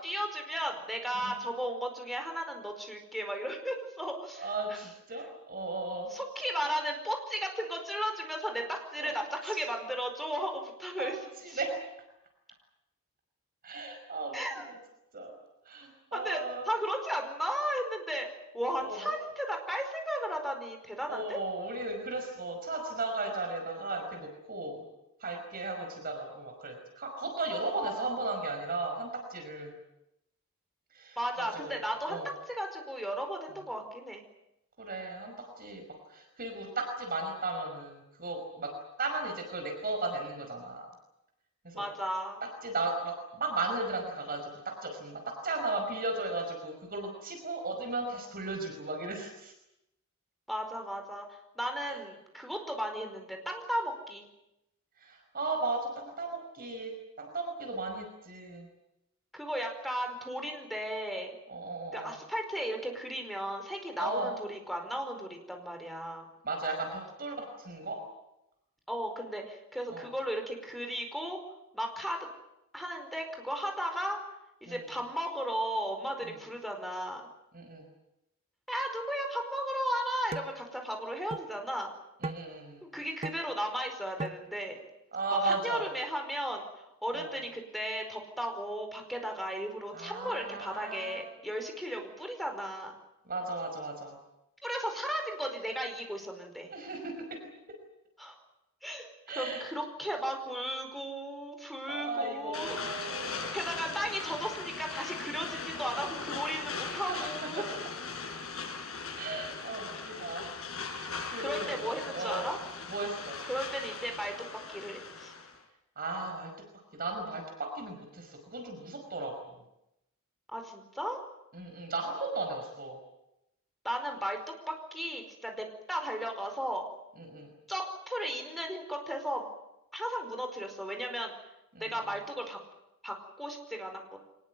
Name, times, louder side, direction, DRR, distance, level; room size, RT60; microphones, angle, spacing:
voice 1, 0.0-4.9 6.1-11.2 11.5-11.6 14.3-14.7 16.1-18.3 18.5-21.4 27.7-28.1 31.2-32.2 32.5-34.2 41.7-42.4 50.5-51.2 51.5-54.3 59.3-61.3 61.9-66.3 68.9-71.4 71.7-72.3 72.7-74.2 74.6-77.2 78.7-81.9 82.8-84.8 85.4-92.9 94.6-96.7 98.2-98.4 98.8-102.8 103.5-107.7 111.4-112.6 113.5-115.3 120.5-121.2 123.8-124.4 124.7-126.8 127.7-129.4 129.9-131.3 131.8-132.6 133.0-134.0, equal, ahead, 4 dB, 4.8 m, -35 dB
voice 2, 4.4-6.1 9.0-9.1 11.0-11.1 11.4-11.7 13.6-14.4 15.1-15.3 15.7-16.6 18.8-19.1 21.1-24.8 25.2-29.7 30.9-31.7 32.1-32.3 34.8-35.8 36.1-38.7 39.0-40.9 41.6-41.8 42.4-49.5 51.8-52.0 55.0-56.9 57.2-58.7 61.5-62.1 64.0-64.3 66.4-68.0 69.9-70.0 74.7-74.8 76.2-76.4 77.5-77.9 82.2-82.8 85.1-85.8 87.1-87.3 89.9-91.2 93.3-94.1 96.7-97.4 99.3-99.7 101.9-103.5 107.1-107.3 107.6-107.7 109.2-110.5 111.0-111.8 112.1-112.5 112.9-113.4 116.0-116.5 116.9-119.6 121.5-123.0 127.2-127.5 131.8-131.9, right 2 dB, 45° right, 4 dB, 5.3 m, -36 dB
sound 1, 80.3-80.5 81.3-81.4 82.2-82.4 83.2-83.4 84.2-84.4, right 2 dB, 30° right, 1.0 m, -36 dB
sound 2, 102.5-115.6, left 4 dB, 90° left, 5.3 m, -39 dB
24.0 x 20.0 x 9.3 m, 0.86 s
head